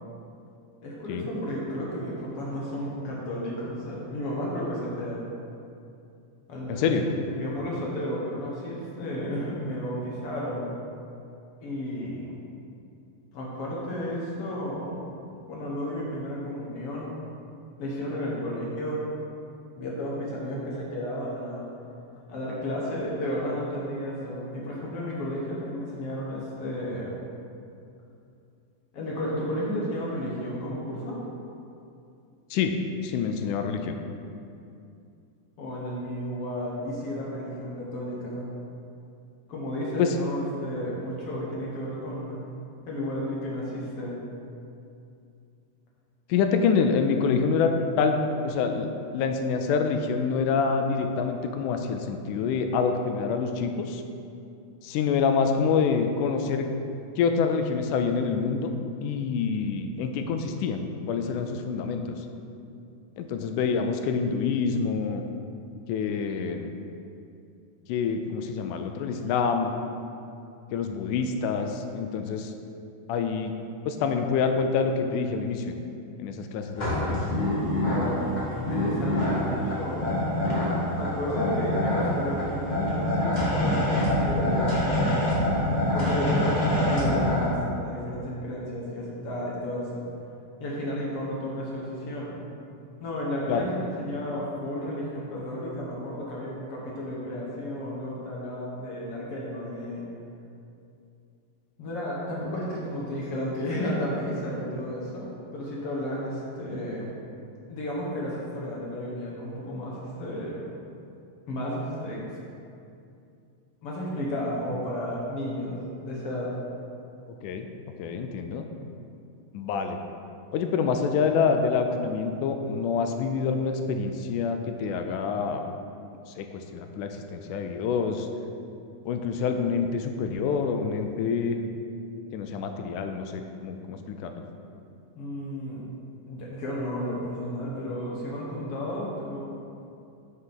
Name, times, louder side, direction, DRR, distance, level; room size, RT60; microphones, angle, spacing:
voice 1, 0.8-5.2 6.5-10.8 11.6-12.4 13.3-15.0 15.5-17.1 17.8-19.0 19.8-21.7 22.3-27.2 28.9-31.2 35.6-38.5 39.5-42.4 42.9-44.2 77.9-80.1 80.9-87.6 87.8-90.0 90.6-92.3 93.0-100.0 101.8-107.1 107.7-110.7 111.5-112.2 113.8-116.5 135.2-135.8 136.3-139.4, equal, 55° left, -5 dB, 2.1 m, -32 dB
voice 2, 6.7-7.1 32.5-32.7 33.0-34.0 40.0-40.1 46.3-48.2 48.4-54.0 54.8-56.7 57.2-58.7 59.0-62.2 63.2-65.2 65.9-66.7 67.9-69.7 70.7-72.5 73.1-73.5 73.9-75.8 76.2-77.2 93.5-93.6 117.4-117.7 118.0-118.7 119.5-120.0 120.5-125.6 126.3-128.3 129.1-131.6 132.3-134.4, left 5 dB, 85° left, 5 dB, 2.1 m, -26 dB
sound 1, 76.7-87.5, left 1 dB, 35° left, 0.7 m, -26 dB
6.6 x 5.9 x 5.7 m, 2.6 s
omnidirectional pair, 3.5 m